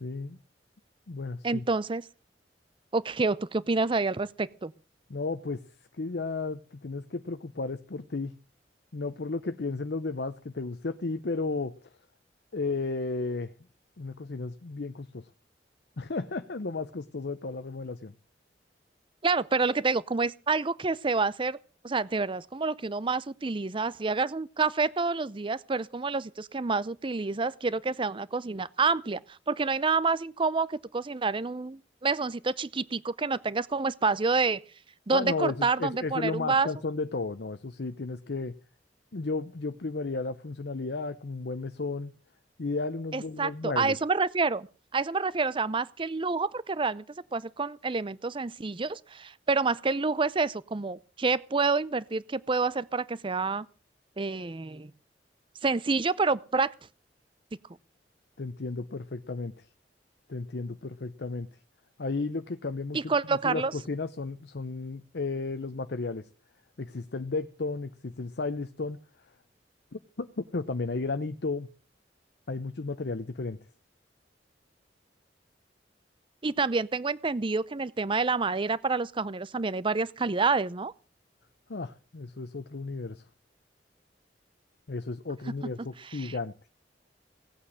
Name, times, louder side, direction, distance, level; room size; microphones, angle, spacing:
voice 1, 0.0-0.4 1.1-1.6 5.1-5.6 5.9-8.4 8.9-11.7 12.5-13.5 14.0-15.3 16.0-18.1 35.1-38.5 39.1-42.2 42.6-44.0 58.4-59.7 60.3-61.5 62.0-66.3 66.8-69.0 69.9-71.7 72.5-73.6 81.7-83.2 84.9-86.5, left 3 dB, 65° left, 0.7 m, -33 dB
voice 2, 1.4-2.0 2.9-4.7 19.2-21.6 21.8-34.6 35.1-36.7 43.1-44.7 44.9-47.0 47.3-53.7 54.2-54.9 55.6-56.7 62.9-63.7 76.4-80.9 86.1-86.3, right 4 dB, 30° right, 0.6 m, -28 dB
17.0 x 8.6 x 6.4 m
head